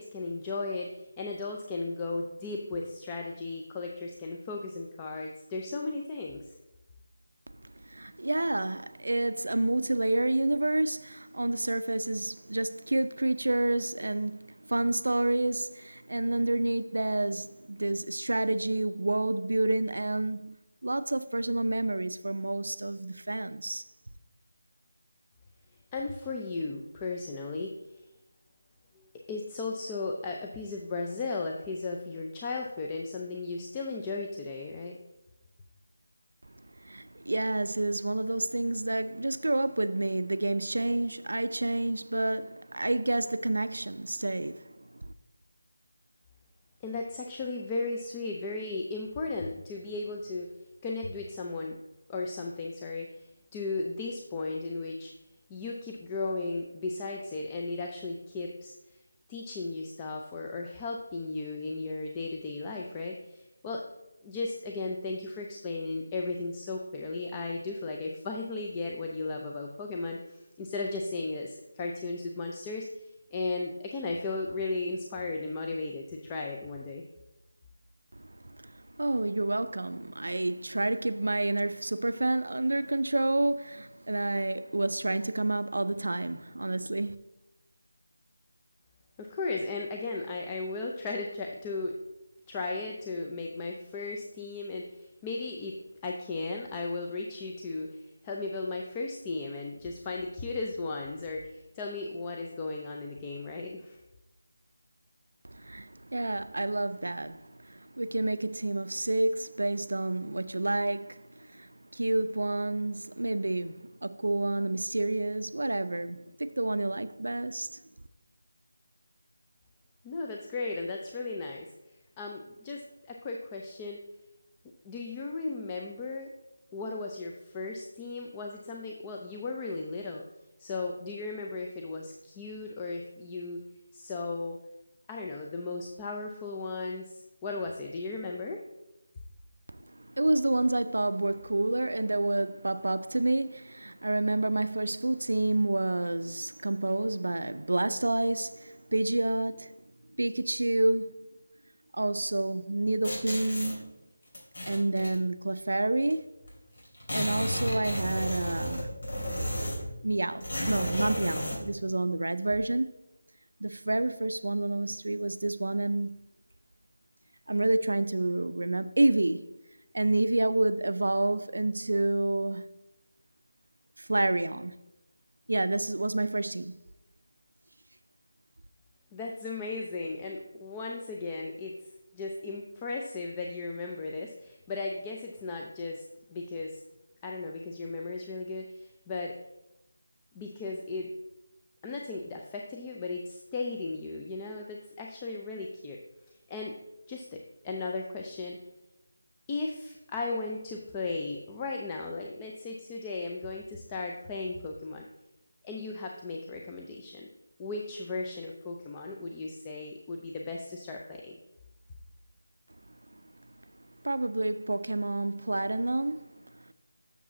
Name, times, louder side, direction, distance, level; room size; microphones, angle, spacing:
voice 1, 0.0-6.6 25.9-28.0 28.9-35.0 46.8-50.5 50.8-51.8 52.1-55.1 55.5-59.0 59.3-63.8 64.2-77.0 89.2-92.0 92.5-95.8 96.0-104.0 120.0-121.7 122.2-122.8 123.1-124.0 124.8-126.3 126.7-130.2 130.6-133.6 133.9-134.6 135.1-138.6 179.1-186.0 186.3-186.8 187.2-189.3 190.3-191.1 191.8-196.0 196.3-196.7 197.1-198.6 199.5-205.1 205.6-207.3 207.6-211.4, left 3 dB, 15° left, 0.5 m, -36 dB
voice 2, 7.6-20.6 20.8-23.9 36.8-45.1 78.1-87.2 105.4-117.8 139.7-149.8 150.2-151.1 151.9-153.9 154.7-156.3 157.1-158.9 160.0-163.0 163.6-166.1 167.5-169.5 169.9-172.7 174.0-174.7 175.5-176.8 213.1-213.2 214.0-216.6, right 2 dB, 80° right, 0.4 m, -29 dB
sound 1, 153.0-153.7 154.3-155.2 156.1-156.2 156.4-156.5 156.8-159.9 160.4-161.6, equal, 55° left, 2.8 m, -33 dB
6.7 x 4.9 x 6.0 m
figure-of-eight pair, 170°, 0 cm